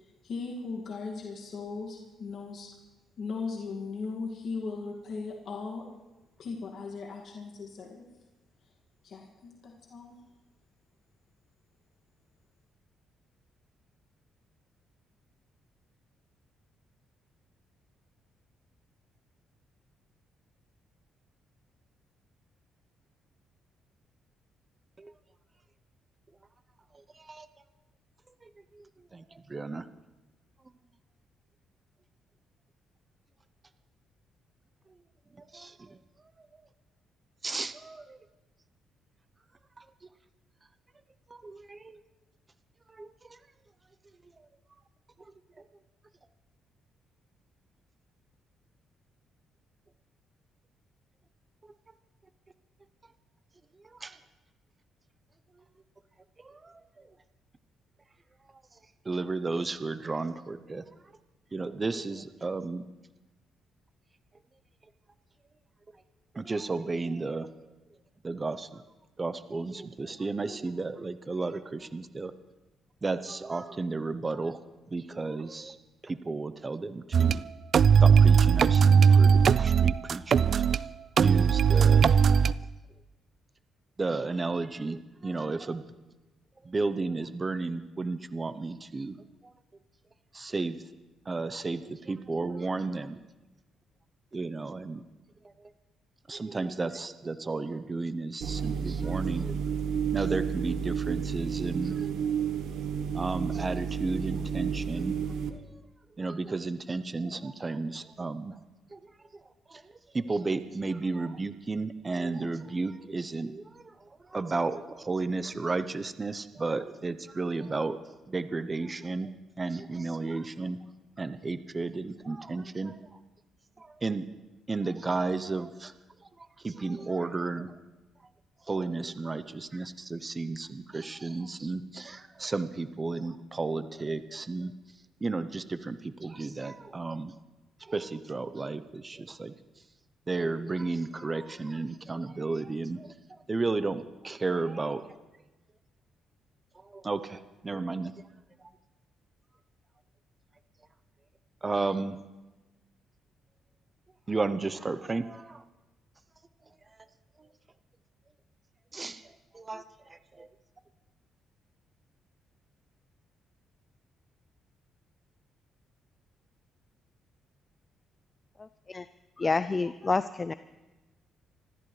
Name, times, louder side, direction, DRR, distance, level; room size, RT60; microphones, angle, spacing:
voice 1, 0.2-2.7 3.2-5.9 6.4-8.0 9.0-10.1, left 4 dB, 60° left, -1 dB, 2.2 m, -38 dB
voice 2, 26.9-27.5 28.4-29.8 35.4-36.0 36.4-36.5 37.4-38.2 39.8-39.9 41.3-42.0 42.9-43.4 44.4-44.5 45.2-45.7 51.6-51.7 53.8-54.2 56.4-57.1 59.0-60.8 61.5-62.9 66.3-67.5 68.2-68.8 69.2-72.3 73.0-74.6 74.9-75.8 76.0-77.4 78.0-80.9 81.2-82.2 82.6-82.7 84.0-85.8 86.6-89.2 89.4-89.5 90.3-90.8 91.3-93.2 94.3-95.0 95.4-95.7 96.3-99.6 100.1-102.2 103.1-105.2 105.5-105.8 106.2-108.6 108.9-109.4 109.7-118.0 118.3-119.3 119.6-120.8 121.2-123.2 123.8-124.3 124.7-125.9 126.2-127.8 128.6-134.7 135.2-137.3 137.8-139.5 140.3-145.1 146.7-148.1 148.6-148.7 151.6-152.2 154.3-155.6 157.4-157.5 158.9-160.5, right 3 dB, 25° right, 12 dB, 0.7 m, -33 dB
sound 1, 77.1-77.4 77.7-80.8 81.2-82.5, right 7 dB, 55° right, 0.4 m, -19 dB
sound 2, 98.4-105.5, right 7 dB, 80° right, 1.2 m, -31 dB
voice 3, 169.4-170.5, left 3 dB, 30° left, 13 dB, 0.4 m, -28 dB
26.0 x 13.5 x 3.3 m, 1.1 s
cardioid pair, 90°, 0 cm